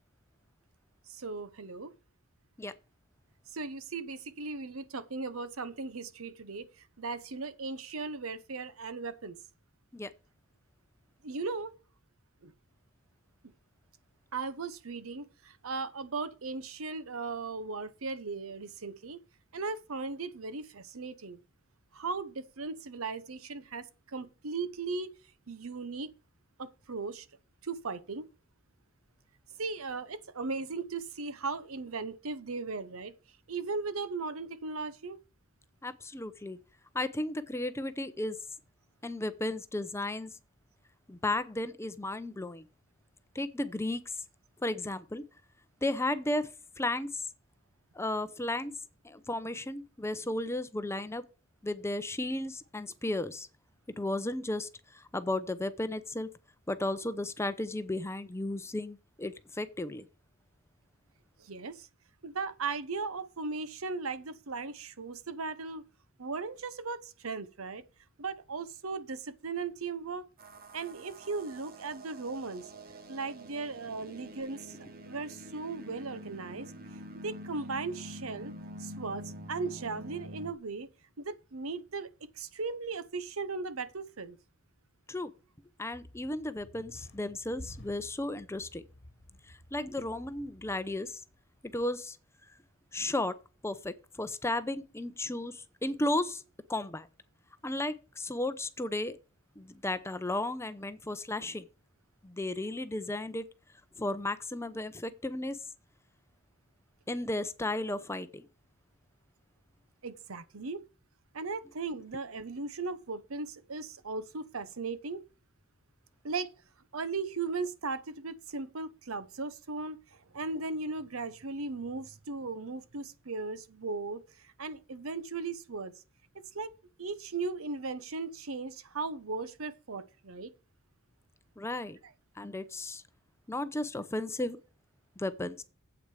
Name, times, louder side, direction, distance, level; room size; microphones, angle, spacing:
voice 1, 1.1-1.9 3.5-6.7 7.0-9.4 11.2-11.7 12.4-12.5 14.3-19.2 19.5-21.4 21.9-25.1 25.5-26.1 26.6-27.3 27.6-28.3 29.6-33.1 33.5-35.2 61.4-61.9 62.2-65.8 66.2-67.8 68.2-70.2 70.7-72.7 73.1-74.8 75.1-76.7 77.2-78.5 78.8-80.9 81.2-82.1 82.3-84.4 110.0-110.8 111.3-115.2 116.2-116.5 116.9-125.9 126.5-126.7 127.0-130.5, right 4 dB, 85° right, 0.9 m, -37 dB
voice 2, 35.8-36.6 36.9-38.4 39.0-40.4 41.1-42.7 43.3-44.2 44.6-45.2 45.8-47.3 47.9-48.7 49.0-51.2 51.6-53.5 54.0-56.3 56.7-60.1 85.1-85.3 85.8-88.8 89.4-91.2 91.6-92.2 92.9-93.4 93.6-96.4 96.7-97.1 97.6-99.2 99.6-101.7 102.2-103.5 104.0-105.6 107.1-108.5 131.6-132.0 132.4-133.0 133.5-134.6 135.2-135.6, left 1 dB, 15° left, 0.7 m, -34 dB
sound 1, 70.4-80.5, right 1 dB, 45° right, 1.2 m, -46 dB
sound 2, 84.7-84.8 85.9-91.8, left 1 dB, 55° left, 1.3 m, -53 dB
8.4 x 8.2 x 4.9 m
head